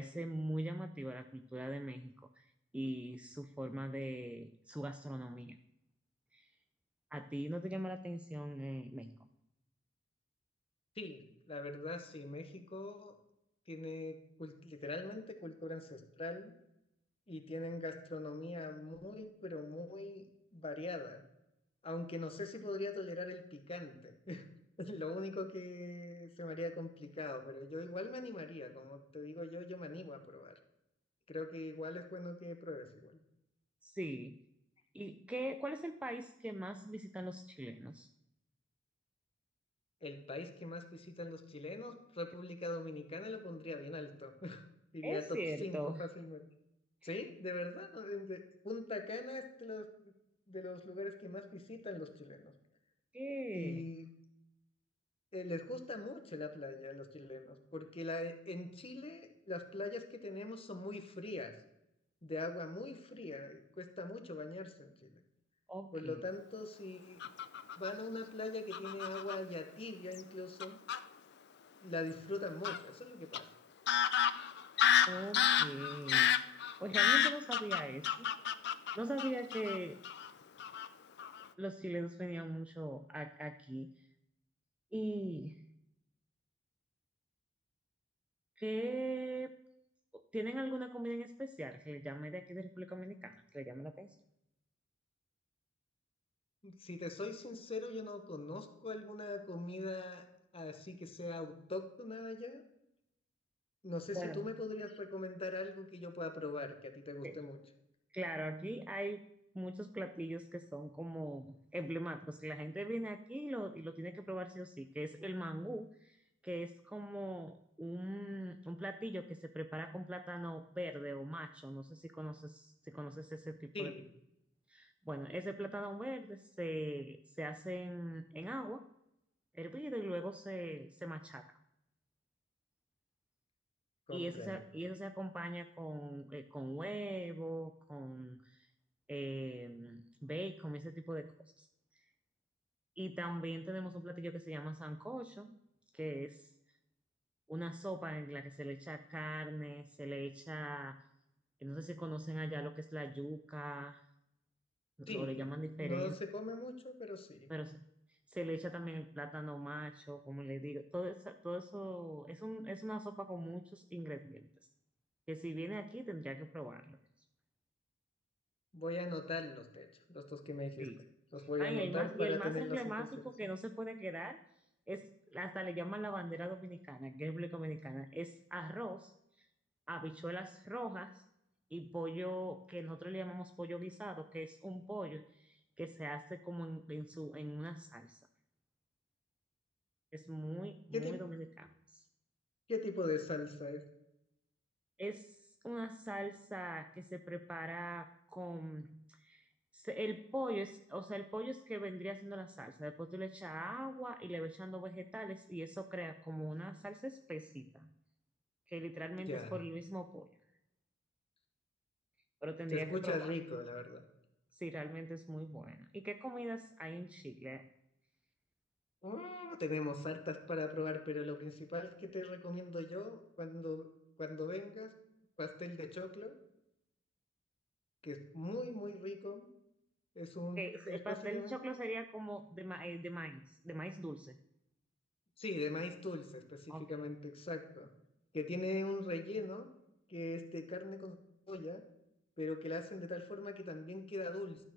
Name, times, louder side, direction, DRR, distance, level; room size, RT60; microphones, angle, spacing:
voice 1, 0.0-5.6 6.3-6.5 7.1-9.1 33.8-34.4 34.9-38.1 45.0-46.1 47.0-47.3 53.1-53.8 65.7-66.2 75.1-78.3 78.9-80.0 81.6-84.1 84.9-85.7 88.6-89.5 90.1-94.2 104.1-104.5 107.2-107.4 108.1-109.3 109.5-116.2 116.4-123.9 124.7-128.8 129.5-131.6 134.1-138.7 139.1-141.7 143.0-145.5 145.9-146.5 147.5-151.0 151.6-154.0 155.0-156.1 157.5-157.8 158.3-164.5 165.3-167.0 170.8-171.0 171.6-174.4 174.9-179.5 179.9-181.2 181.7-188.2 190.1-192.0 195.0-199.5 199.7-207.9 208.7-210.3 212.4-213.2 214.5-217.6 230.6-234.4 236.7-236.9, right 1 dB, 5° right, 8 dB, 0.3 m, -42 dB
voice 2, 11.0-13.1 13.7-16.5 17.3-20.2 20.5-21.2 21.8-24.4 24.8-30.5 31.3-33.2 40.0-44.6 44.9-46.4 47.0-50.1 50.5-52.5 53.5-54.1 55.3-61.5 62.2-65.2 65.9-67.2 67.8-70.8 71.8-73.5 96.6-100.2 100.5-102.6 103.8-107.6 123.7-124.0 134.1-134.6 155.1-155.5 155.8-157.5 168.7-170.9 171.3-173.1 173.4-173.5 190.9-191.2 192.7-193.8 209.3-209.5 212.7-214.0 219.0-223.9 224.2-224.9 225.4-226.3 228.0-229.5 230.2-231.6 235.4-237.9 238.3-239.7 240.1-241.2 241.5-241.8 242.4-244.6, left 2 dB, 30° left, 6 dB, 1.0 m, -42 dB
Fowl / Bird vocalization bird call bird song, 67.2-67.9 68.7-69.4 70.2-70.3 70.6-71.0 72.6-72.8 73.3-73.4 73.9-79.8 80.0-80.3 80.6-80.9 81.2-81.4, left 9 dB, 55° left, 0.5 m, -31 dB
12.0 x 4.5 x 6.1 m, 0.81 s
head